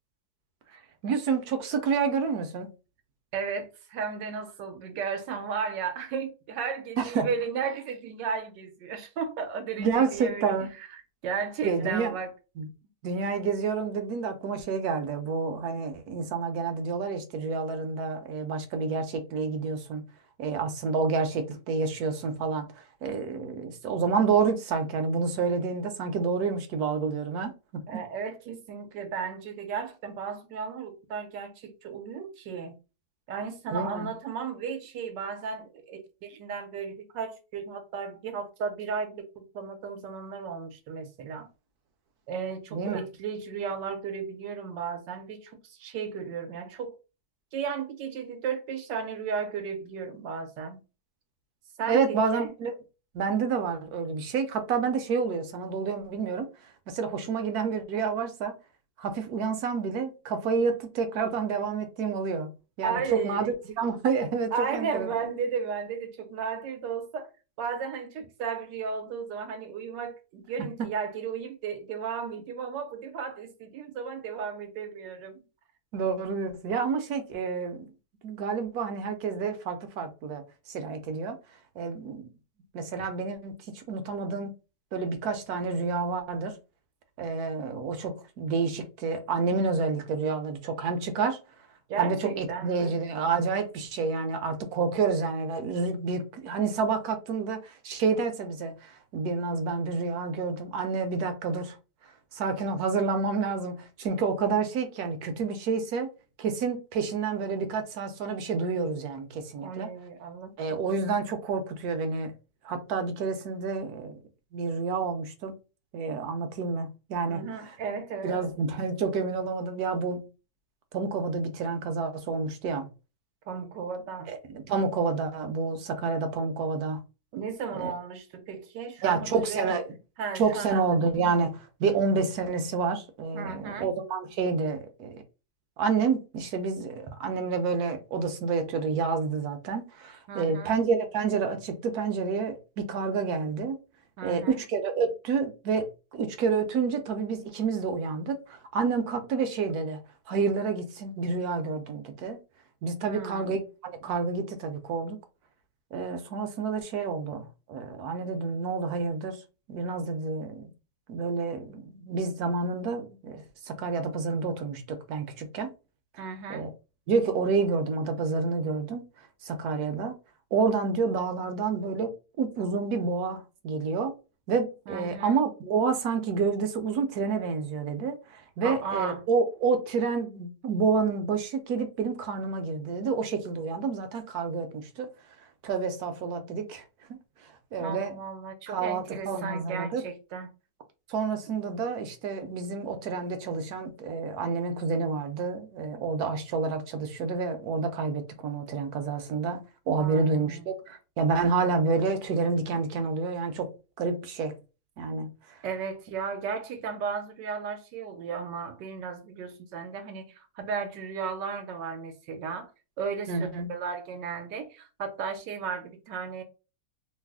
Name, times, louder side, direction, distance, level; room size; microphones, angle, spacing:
voice 1, 1.0-2.7 7.0-7.3 9.8-10.7 11.6-12.1 12.6-12.7 13.0-20.0 20.4-28.0 33.7-34.1 42.7-43.0 51.9-52.7 53.1-56.5 56.9-58.6 59.0-62.5 62.8-65.1 75.9-77.9 78.2-80.4 80.7-81.4 81.8-82.3 82.7-84.6 84.9-86.6 87.2-91.4 92.0-101.8 102.3-106.1 106.4-109.9 110.6-112.3 112.6-114.2 114.5-115.6 115.9-117.4 118.2-120.3 120.9-122.9 124.3-127.0 127.7-127.9 129.0-129.9 130.3-135.2 135.8-143.8 144.2-145.9 146.1-150.0 150.3-152.4 152.8-155.2 155.9-159.4 159.7-160.7 161.1-165.7 166.1-166.2 166.5-166.7 167.1-169.0 169.4-170.2 170.5-174.1 174.5-185.1 185.6-186.8 187.1-188.2 188.7-190.0 191.1-203.7 204.0-204.5 205.0-205.3 213.3-213.7, right 5 dB, 70° right, 1.1 m, -29 dB
voice 2, 3.3-10.7 11.2-12.3 27.9-32.8 33.3-41.5 42.3-46.9 47.5-50.8 51.8-52.5 62.8-63.5 64.5-67.3 67.6-75.4 91.9-93.0 109.6-110.9 117.3-118.4 123.5-124.3 127.3-129.7 130.2-130.8 133.3-133.9 140.3-140.8 144.2-144.6 153.0-153.6 166.2-166.7 174.9-175.4 178.6-179.2 187.8-190.5 200.0-200.7 205.6-212.7 213.0-216.4, right 6 dB, 85° right, 1.3 m, -34 dB
3.2 x 2.0 x 3.5 m
omnidirectional pair, 1.8 m